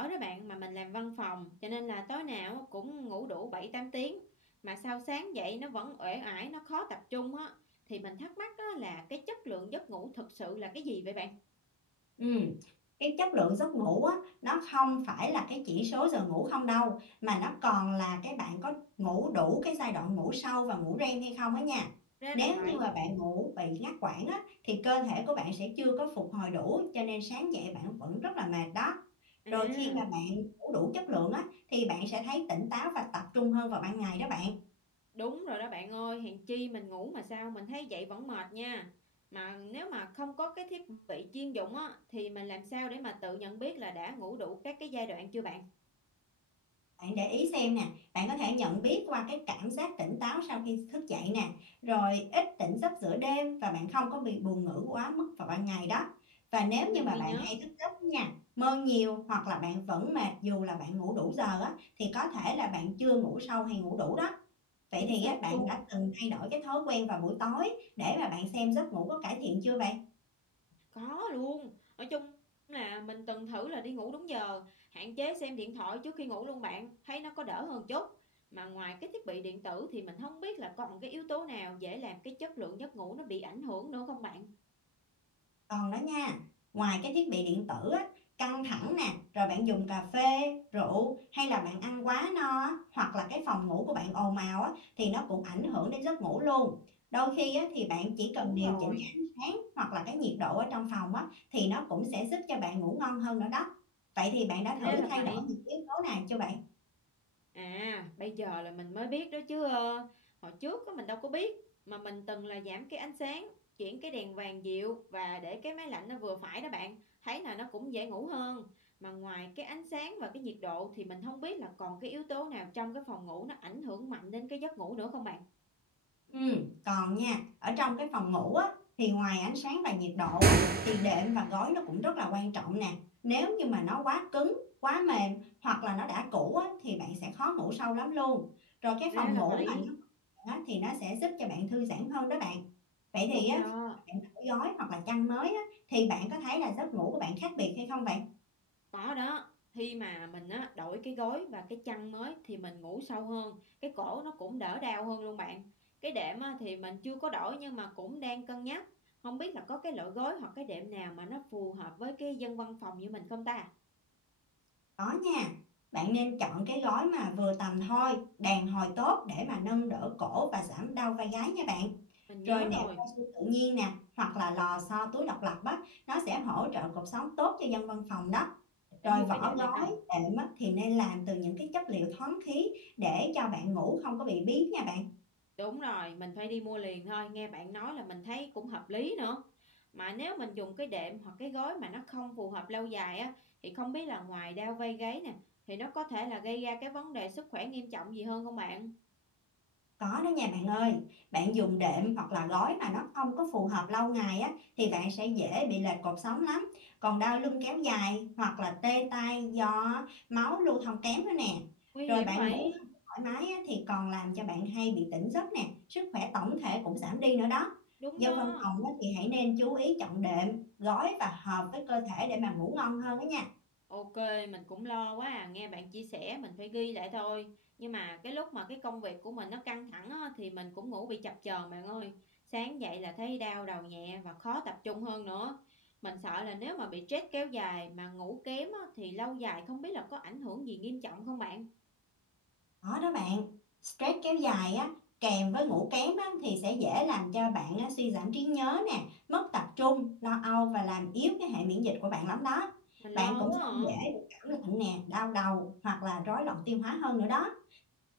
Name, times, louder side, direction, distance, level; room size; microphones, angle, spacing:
voice 1, 0.0-4.2 4.6-6.9 7.1-7.5 7.9-11.3 22.2-22.8 29.5-30.0 35.1-38.9 39.3-45.6 56.7-57.5 65.0-65.7 70.9-71.7 72.0-72.4 72.7-78.0 78.5-78.9 79.3-84.5 98.4-99.1 104.8-105.4 107.5-110.0 110.4-111.5 111.9-113.5 113.8-117.0 117.2-118.7 119.0-125.4 139.1-139.9 143.3-144.0 148.9-149.4 149.7-155.6 156.0-158.8 159.2-163.7 172.3-173.0 179.0-179.9 185.6-193.3 193.7-195.3 195.7-198.9 211.9-212.8 218.0-218.7 223.9-227.5 227.8-232.1 232.5-241.7 253.0-254.0, equal, 15° left, 0.6 m, -40 dB
voice 2, 12.2-12.6 13.0-21.9 22.3-29.0 29.5-34.6 47.0-56.1 56.5-64.4 64.9-70.0 85.7-86.4 86.7-88.1 88.4-96.8 97.1-103.7 104.2-106.6 126.3-138.5 138.8-139.9 140.4-142.7 143.1-143.7 144.1-148.3 165.0-165.6 165.9-172.0 172.4-178.5 179.0-185.1 200.0-211.7 212.1-212.7 213.1-217.7 218.2-223.5 242.8-243.5 243.8-244.9 245.2-252.8 253.1-257.8, left 4 dB, 60° left, 1.3 m, -33 dB
sound 1, 130.2-131.5, right 4 dB, 25° right, 0.4 m, -28 dB
3.3 x 3.1 x 3.1 m
wide cardioid pair, 70°, 46 cm